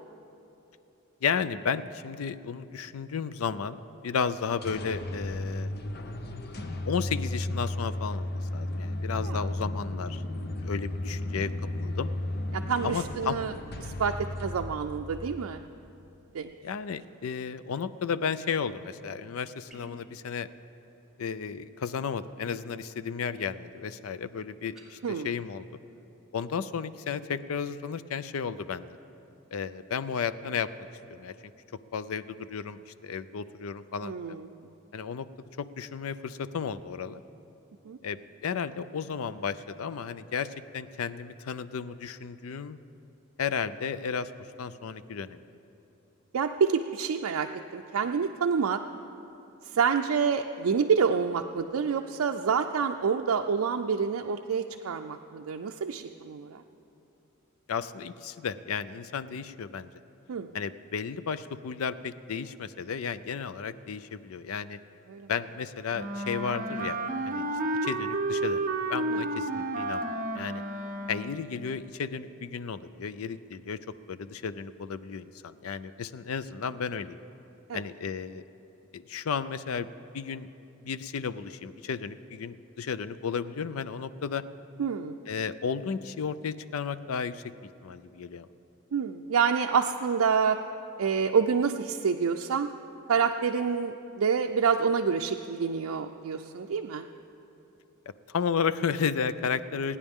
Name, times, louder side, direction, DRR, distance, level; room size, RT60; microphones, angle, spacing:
voice 1, 1.2-5.7 6.8-10.2 10.6-11.5 11.8-12.1 12.8-13.4 16.6-20.5 21.2-25.7 26.3-29.0 29.5-30.7 31.1-31.3 31.9-34.4 34.9-35.3 35.6-37.2 38.0-42.8 43.4-44.3 44.6-45.4 57.7-59.9 60.5-64.8 65.3-67.0 67.2-67.4 67.8-70.6 71.1-73.8 74.1-77.2 77.7-78.4 78.9-79.9 80.1-80.5 80.8-84.4 85.3-87.4 87.8-88.5 98.3-100.0, left 6 dB, 75° left, 15 dB, 0.4 m, -33 dB
sound 1, 4.3-16.0, left 1 dB, 50° left, 0.8 m, -34 dB
voice 2, 12.5-13.5 13.8-15.6 16.3-16.5 25.0-25.3 34.0-34.7 37.9-38.0 46.3-48.8 49.7-56.6 60.3-60.5 65.1-65.3 69.1-69.2 77.7-77.8 84.8-85.2 88.9-90.6 91.0-92.7 93.1-97.1, right 6 dB, 90° right, 4 dB, 0.4 m, -27 dB
sound 2, 19.7-20.1 24.6-24.9, equal, ahead, 2.5 m, -51 dB
Wind instrument woodwind instrument, 65.9-71.5, right 2 dB, 40° right, 0.8 m, -31 dB
28.5 x 9.9 x 3.6 m, 2.9 s
head